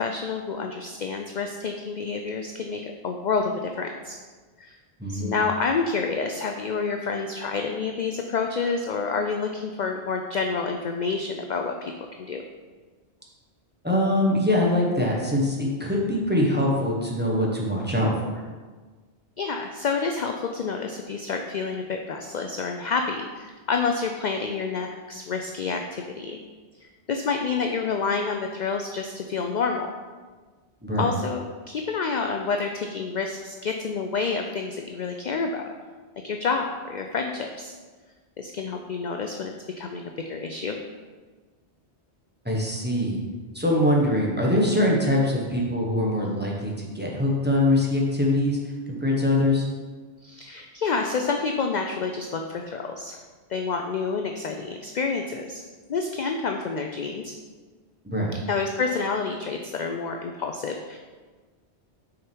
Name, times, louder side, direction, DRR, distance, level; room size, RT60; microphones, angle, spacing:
voice 1, 0.0-4.2 4.6-4.8 5.1-11.9 12.2-12.4 19.4-26.4 26.8-29.9 31.0-35.6 36.2-37.7 38.4-40.8 50.2-53.2 53.5-55.6 55.9-57.3 58.5-61.0, left 4 dB, 55° left, 4 dB, 0.5 m, -28 dB
voice 2, 5.0-5.3 13.8-18.3 30.8-31.1 42.4-43.2 43.5-48.6 48.9-49.7 58.0-58.3, left 1 dB, 10° right, -3 dB, 1.1 m, -23 dB
6.4 x 5.2 x 4.6 m, 1.4 s
omnidirectional pair, 1.2 m